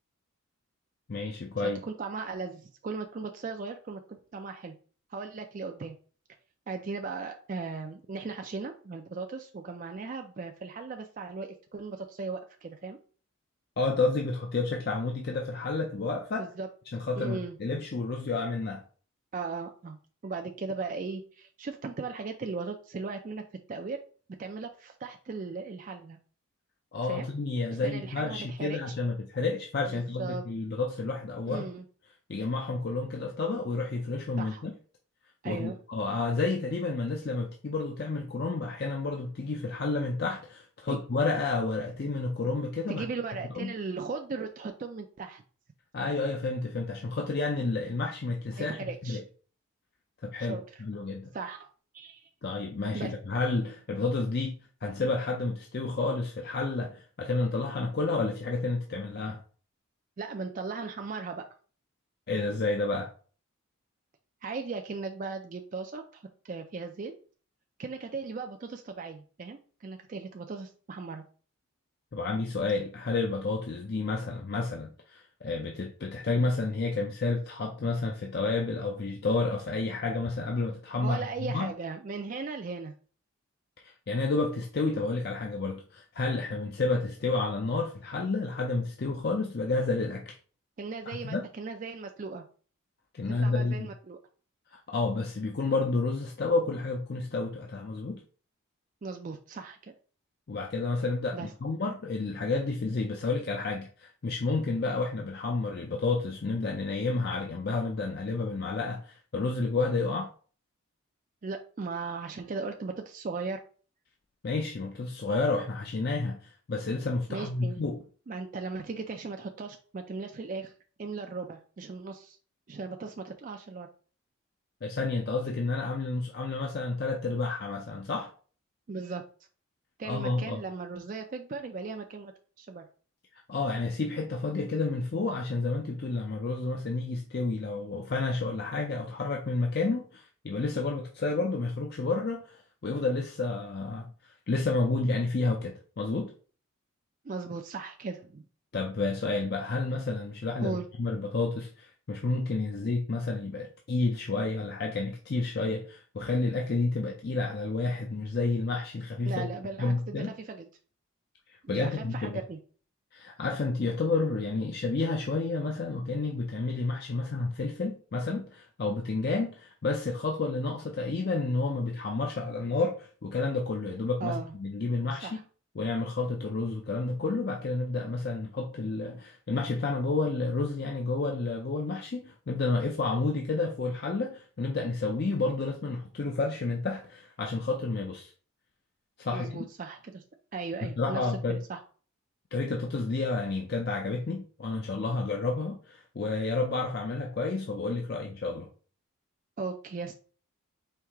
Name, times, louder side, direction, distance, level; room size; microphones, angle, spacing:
voice 1, 1.1-1.8 13.8-16.5 16.9-18.8 26.9-31.7 32.3-34.7 35.5-43.0 43.6-43.7 45.9-49.2 50.2-51.3 52.4-59.4 62.3-63.1 72.1-81.7 83.8-90.4 91.2-91.4 93.1-93.9 94.7-98.2 100.5-110.3 114.4-118.0 124.8-128.3 130.0-130.6 133.5-144.1 144.5-146.3 148.7-159.5 159.8-160.3 161.5-162.4 163.1-175.4 175.8-188.3 189.2-189.7 191.0-191.6 192.5-198.7, left 3 dB, 45° left, 0.4 m, -30 dB
voice 2, 1.6-4.7 5.1-6.0 6.7-13.0 16.4-16.7 17.2-17.6 19.3-24.0 24.4-26.2 27.0-27.3 27.7-28.9 29.9-30.4 31.5-31.8 34.4-34.6 35.4-35.8 40.9-41.0 42.9-45.4 48.6-49.2 50.4-50.8 51.3-52.3 52.9-53.1 60.2-61.5 64.4-67.1 67.8-71.2 81.0-82.9 90.8-92.4 93.4-94.2 99.0-99.9 101.3-101.5 111.4-113.6 117.3-117.8 118.3-120.7 121.0-122.4 122.7-123.9 128.9-129.2 130.0-132.9 147.2-148.4 150.6-150.9 159.2-160.7 161.6-162.6 174.2-174.6 175.1-175.4 189.3-190.2 190.5-191.8 199.6-200.2, right 4 dB, 40° right, 0.3 m, -37 dB
4.6 x 2.8 x 3.5 m
head